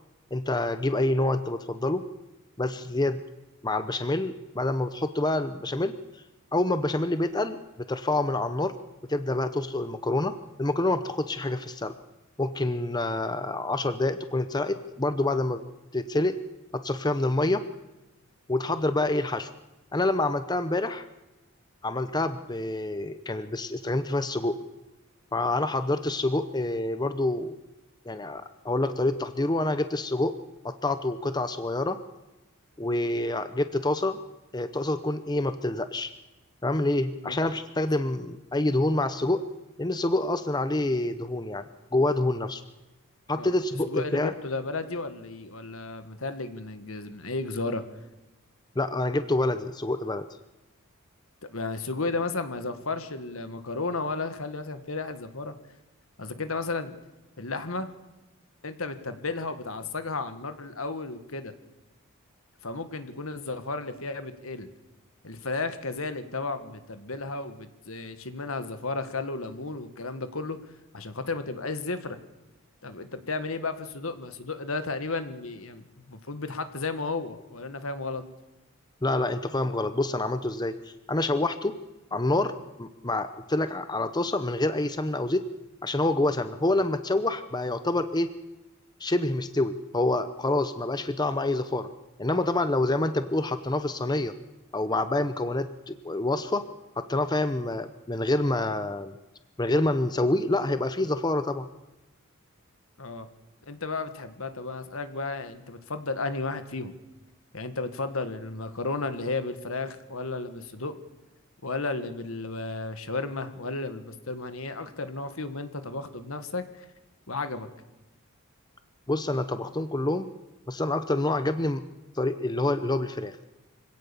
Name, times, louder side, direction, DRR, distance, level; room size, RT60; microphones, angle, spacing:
voice 1, 0.3-2.0 2.6-3.2 3.6-5.9 6.5-7.6 7.9-8.7 9.1-11.9 12.4-15.6 15.9-16.4 16.7-17.6 18.5-19.5 19.9-21.0 21.8-24.6 25.3-27.6 28.1-30.3 30.6-32.0 32.8-34.2 34.5-36.1 36.6-39.4 39.8-42.6 43.3-44.3 48.8-50.3 79.0-80.7 81.1-81.8 82.1-82.5 82.8-85.4 85.8-88.3 89.0-91.9 92.2-94.3 94.7-96.6 97.0-99.1 99.6-101.7 119.1-120.3 120.7-121.8 122.1-123.3, left 2 dB, 20° left, 10 dB, 0.7 m, -27 dB
voice 2, 43.9-47.8 51.5-55.5 56.2-56.9 57.4-57.9 58.6-61.5 62.6-64.7 65.2-70.6 70.9-72.2 72.8-78.2 103.0-103.3 103.7-106.9 107.5-110.9 111.6-116.8 117.3-117.7, left 3 dB, 65° left, 10 dB, 1.7 m, -33 dB
25.0 x 17.0 x 7.1 m, 1.1 s
head